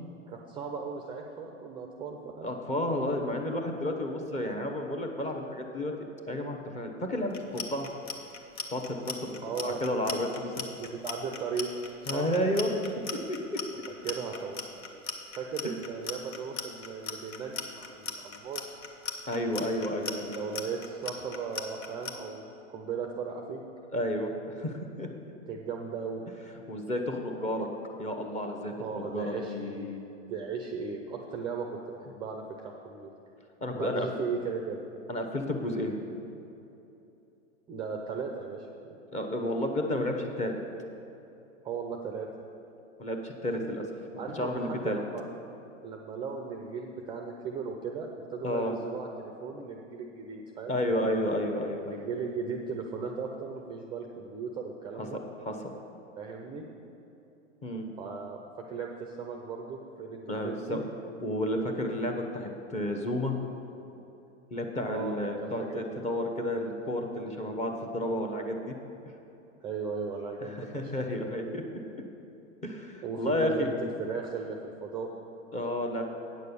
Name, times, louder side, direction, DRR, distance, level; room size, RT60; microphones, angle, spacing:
voice 1, 0.3-2.5 9.4-9.8 10.8-11.7 12.1-12.3 14.0-14.6 15.4-18.7 20.3-23.6 25.5-26.3 28.8-29.9 30.3-33.1 33.7-34.8 37.7-39.0 41.6-42.3 44.2-45.2 45.8-50.7 51.8-55.2 56.2-56.7 58.0-58.4 58.7-60.8 64.8-66.0 69.6-70.9 73.0-75.1, right 5 dB, 15° right, 2 dB, 0.5 m, -37 dB
voice 2, 2.4-5.9 6.3-7.9 8.7-9.3 9.6-10.5 12.1-13.6 15.6-15.7 19.3-20.4 23.9-25.1 26.7-27.7 28.0-30.0 33.6-34.1 35.1-36.0 39.1-40.6 43.0-43.9 44.3-45.0 48.4-48.7 50.7-51.8 55.0-55.7 57.6-57.9 60.3-60.8 61.2-63.3 64.5-68.8 70.5-71.6 72.6-73.7 75.5-76.0, left 1 dB, 20° left, 3 dB, 1.0 m, -31 dB
Clock, 7.3-22.1, left 5 dB, 70° left, 1.3 m, -38 dB
9.1 x 6.6 x 6.9 m, 2.9 s
hypercardioid pair, 125°, 38 cm